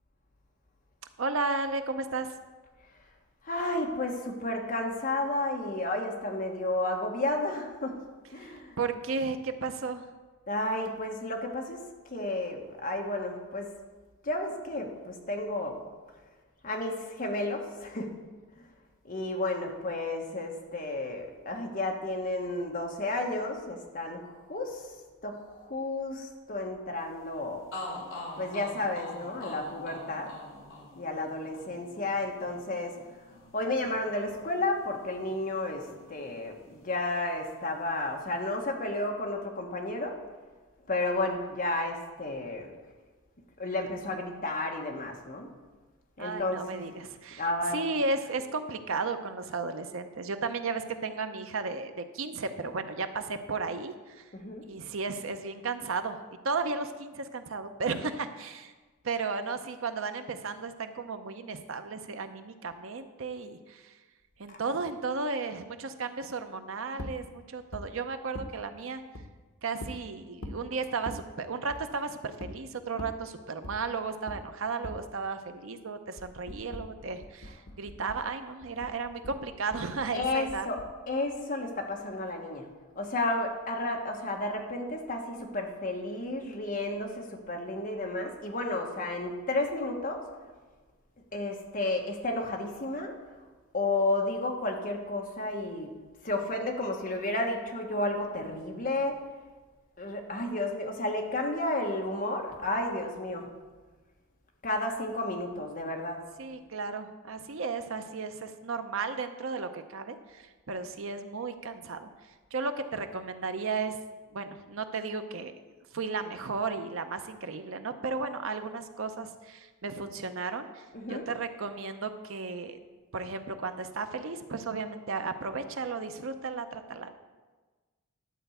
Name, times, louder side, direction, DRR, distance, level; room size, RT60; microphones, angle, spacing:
voice 1, 1.2-2.3 8.4-8.5 8.8-10.0 46.2-54.3 54.7-56.2 56.4-58.7 59.0-63.9 64.4-69.0 69.6-80.7 106.4-112.1 112.5-114.0 114.3-115.6 115.9-122.8 123.1-127.1, right 4 dB, 65° right, 9 dB, 0.7 m, -34 dB
voice 2, 3.5-8.0 8.3-8.7 10.5-11.8 12.1-13.7 14.2-15.8 16.6-18.1 19.0-24.8 25.2-27.6 28.4-30.3 31.0-33.0 33.5-40.2 40.9-42.7 43.6-45.5 46.2-47.1 47.4-47.9 54.3-54.7 64.5-64.6 80.1-82.7 82.9-90.2 91.3-93.1 93.7-95.9 96.2-99.2 100.0-103.5 104.6-106.2 120.9-121.2, left 2 dB, 40° left, 1 dB, 1.4 m, -32 dB
sound 1, 27.3-27.4 27.7-35.6 35.8-37.0, left 2 dB, 60° left, 3.7 m, -44 dB
Bashing Cardboard Box Interior A, 67.0-67.2 67.7-67.9 68.3-68.5 69.2-69.3 69.8-70.0 70.4-70.6 71.1-71.2 71.7-71.8 72.4-72.5 73.0-73.2 73.6-73.8 74.3-74.4 74.8-75.0 76.2-78.3 78.6-81.0, left 1 dB, 85° left, 0.9 m, -42 dB
11.0 x 4.5 x 8.0 m, 1.3 s
head